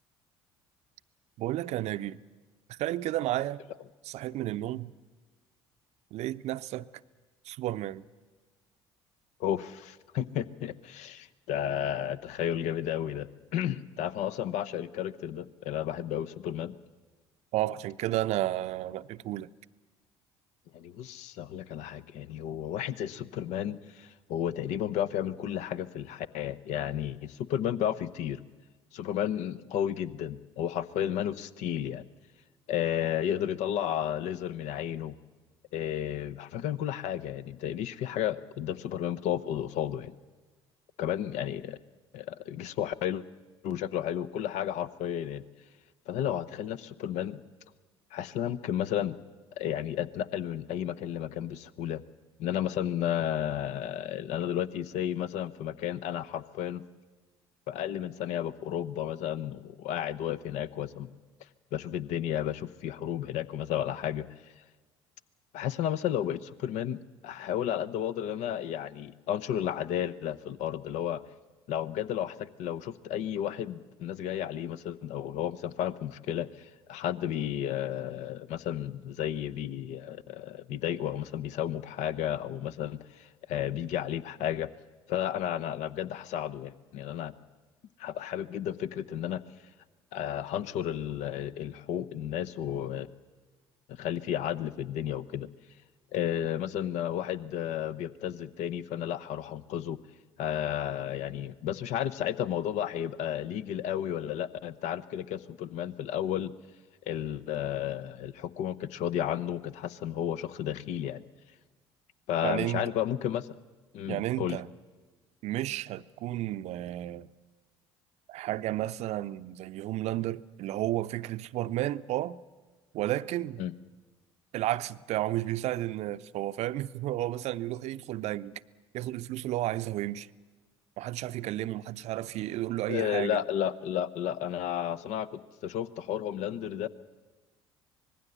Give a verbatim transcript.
بقول لك يا ناجي، تخيل كده معايا. صحيت من النوم، لقيت نفسك سوبرمان. اوف. ده تخيل جامد قوي ده. انت عارف انا اصلا بعشق الكاركتر ده، يعني انا بحب قوي سوبرمان. اه، عشان كده انا نقيته لك. يعني بص اقول لك على حاجه، يعني هو واحد زي سوبرمان. هو تقريبا بيعرف يعمل كل حاجه في الحياه، يعني سوبرمان بيعرف يطير. سوبرمان قوي جدا، هو حرفيا مان اوف ستيل يعني. آه يقدر يطلع ليزر من عينه. آه حرفيا بيعمل كل حاجه، يعني ما تقليش في حاجه قدام سوبرمان بتقف قصاده يعني. وكمان يعني جسمه حلو وشكله حلو وكل حاجه حرفيا يعني. فانا لو هتخيل نفسي سوبرمان، حاسس ان انا ممكن مثلا يعني اتنقل من اي مكان لمكان بسهوله. ان انا مثلا آه، انا دلوقتي ساي مثلا في مكان، انا حرفيا في اقل من ثانيه ابقى في اوروبا مثلا، وقاعد واقف هناك مثلا بشوف الدنيا، بشوف في حروب هناك مثلا ولا حاجه. بحس ان انا مثلا لو بقيت سوبرمان احاول على قد ما اقدر ان انا يعني انشر العداله في الارض، اللي هو لو بجد لو احتجت، لو شفت اي واحد الناس جايه عليه مثلا، او هو مثلا فعلا في مشكله، حد بي آه، مثلا زي بي آه، بيضايقه، او مثلا بيساومه بحاجه، او مثلا آه، بيجي عليه بحاجه. فانا انا انا أنا بجد هساعده يعني. يعني انا هبقى حابب جدا فكره ان انا آه، هنشر ال- الحقوق الناس، ونخلي فيه عدل في الدنيا وكده. آه، مثلا واحد آه، بيبتز التاني، فانا لا هروح انقذه. آه، يعني بس مش عارف ساعتها الموضوع ده هيبقى ليجل قوي ولا لا. انت عارف كده كده سوبرمان في الاول ال- آه، الحكومه ما كانتش راضيه عنه، وكانت حاسه ان هو شخص دخيل يعني. يعني فمش انت عارف بقى، ممكن مثلا امم يعني قول لي. انت مش هتكون آه، حاجة مثلا زي هوملاندر اللي هو فكرة سوبرمان، اه ولكن مم. العكس بتاعه مش بيساعد الناس، هو فاهم. هو مثلا يروح يدخل بنك، ياخد الفلوس اللي هو عايزها ويمشي. محدش عارف يكلمه، محدش عارف يقول له اي آه، لا حاجة. لا لا لا، انا صراحه كنت شفت حوار هوملاندر ده.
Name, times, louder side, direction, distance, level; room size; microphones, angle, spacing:
voice 1, 1.4-2.2 2.7-3.6 4.0-4.9 6.1-6.9 7.4-8.0 17.5-19.5 112.4-112.9 114.1-114.7 115.4-117.3 118.3-122.4 122.9-123.6 124.5-128.6 128.9-130.3 131.0-133.4, right 15 dB, 55° right, 0.6 m, -32 dB
voice 2, 9.4-16.7 20.7-28.4 28.9-32.0 32.7-35.2 35.7-40.1 41.0-41.8 42.1-43.2 43.6-45.4 46.1-47.4 48.1-49.2 49.6-52.0 52.4-56.8 57.7-61.1 61.7-64.3 65.5-71.2 71.7-84.7 85.1-87.3 88.0-89.4 90.1-93.1 93.9-95.5 96.1-100.0 100.4-106.5 107.1-111.2 112.3-113.5 113.9-114.6 123.6-123.7 132.9-136.9, left 10 dB, 55° left, 0.9 m, -32 dB
25.5 x 20.0 x 7.9 m
figure-of-eight pair, 55°, 14 cm